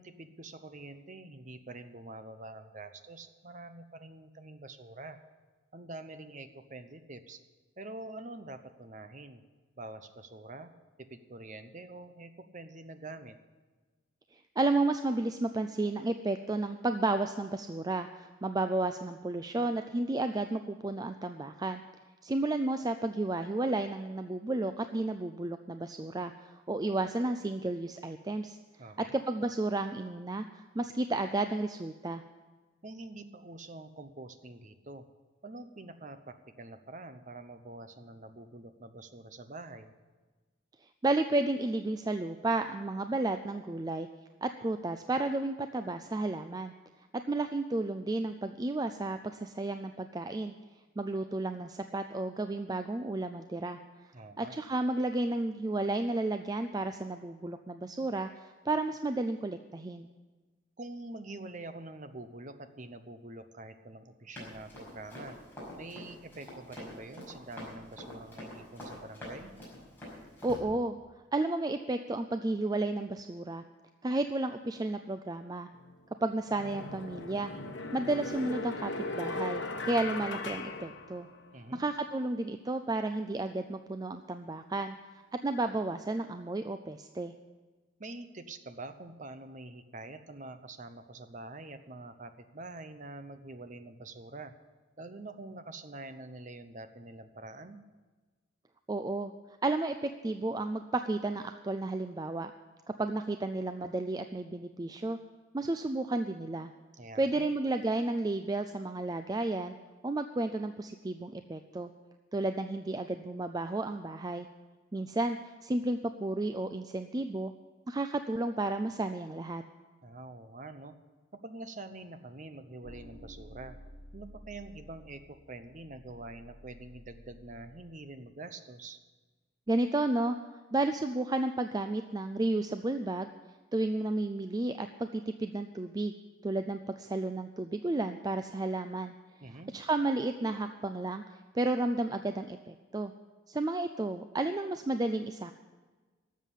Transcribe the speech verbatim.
tipid ko sa kuryente, hindi pa rin bumababa ang gastos at marami pa rin kaming basura. Ang dami ring eco-friendly tips. Pero ano ang dapat unahin? Bawas basura, tipid kuryente o eco-friendly na gamit? Alam mo, mas mabilis mapansin ang epekto ng pagbawas ng basura, mababawasan ng polusyon at hindi agad mapupuno ang tambakan. Simulan mo sa paghiwa-hiwalay ng nabubulok at di nabubulok na basura o iwasan ng single-use items. At Okay. kapag basura ang inuna, mas kita agad ang resulta. Kung hindi pa uso ang composting dito, ano ang pinaka-practical na paraan para mabawasan ang nabubulok na basura sa bahay? Bali pwedeng ilibing sa lupa ang mga balat ng gulay at prutas para gawing pataba sa halaman. At malaking tulong din ang pag-iwa sa pagsasayang ng pagkain. Magluto lang ng sapat o gawing bagong ulam ang tira. Oo At nga. saka maglagay ng hiwalay na lalagyan para sa nabubulok na basura para mas madaling kolektahin. Kung maghiwalay ako ng nabubulok at di nabubulok kahit walang opisyal na programa, may epekto pa rin ba yun sa dami ng basurang naiipon sa barangay? Oo, alam mo may epekto ang paghihiwalay ng basura kahit walang opisyal na programa. Kapag nasanay ang pamilya, madalas sumunod ang kapitbahay, kaya lumalaki ang epekto. Mhm. Nakakatulong din ito para hindi agad mapuno ang tambakan at nababawasan ang amoy o peste. May tips ka ba kung paano mahihikayat ang mga kasama ko sa bahay at mga kapitbahay na maghiwalay ng basura? Lalo na kung nakasanayan na nila yung dati nilang paraan? Oo, alam mo epektibo ang magpakita ng aktwal na halimbawa. Kapag nakita nilang madali at may benepisyo, masusubukan din nila. Kaya Pwede nga. rin maglagay ng label sa mga lagayan o magkwento ng positibong epekto, tulad ng hindi agad bumabaho ang bahay. Minsan, simpleng papuri o insentibo nakakatulong para masanay ang lahat. Ah, oo nga, no? Kapag nasanay na kami maghiwalay ng basura, ano pa kayang ibang eco-friendly na gawain na pwedeng idagdag na hindi rin magastos? Ganito, no? Bali subukan ng paggamit ng reusable bag tuwing namimili at pagtitipid ng tubig, tulad ng pagsalo ng tubig ulan para sa halaman. Mhm. At saka maliit na hakbang lang, pero ramdam agad ang epekto. Sa mga ito, alin ang mas madaling isa?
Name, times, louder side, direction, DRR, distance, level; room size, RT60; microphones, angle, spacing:
voice 1, 0.0-5.2 5.7-7.4 7.8-9.4 9.8-10.7 11.0-13.4 28.8-29.2 32.8-35.0 35.4-39.9 54.1-54.6 60.8-65.4 65.8-69.5 81.5-81.8 88.0-94.5 95.0-97.8 106.9-107.4 120.0-120.9 121.4-123.8 124.1-129.0 139.4-139.7, right 2 dB, 40° right, 10 dB, 0.8 m, -46 dB
voice 2, 14.6-21.8 22.2-28.6 29.1-32.2 41.0-44.1 44.4-46.7 47.3-50.5 51.0-53.8 54.4-60.1 70.4-71.0 71.3-73.6 74.0-75.7 76.2-77.5 77.9-81.3 81.7-84.9 85.4-87.3 98.9-99.3 99.6-102.5 103.0-105.2 105.5-106.7 107.2-109.7 110.0-111.9 112.3-114.5 114.9-115.4 115.6-117.5 117.9-119.6 129.7-130.4 130.7-133.3 133.7-136.1 136.4-139.1 139.5-143.1 143.5-145.5, right 2 dB, 20° right, 8 dB, 0.4 m, -32 dB
Run, 64.4-70.6, left 1 dB, 10° left, 5.4 m, -45 dB
sound 1, 75.7-75.9 76.5-81.7, left 2 dB, 70° left, 1.3 m, -38 dB
sound 2, 122.8-127.9, equal, 35° left, 1.5 m, -52 dB
13.0 x 7.4 x 9.9 m, 1.3 s
head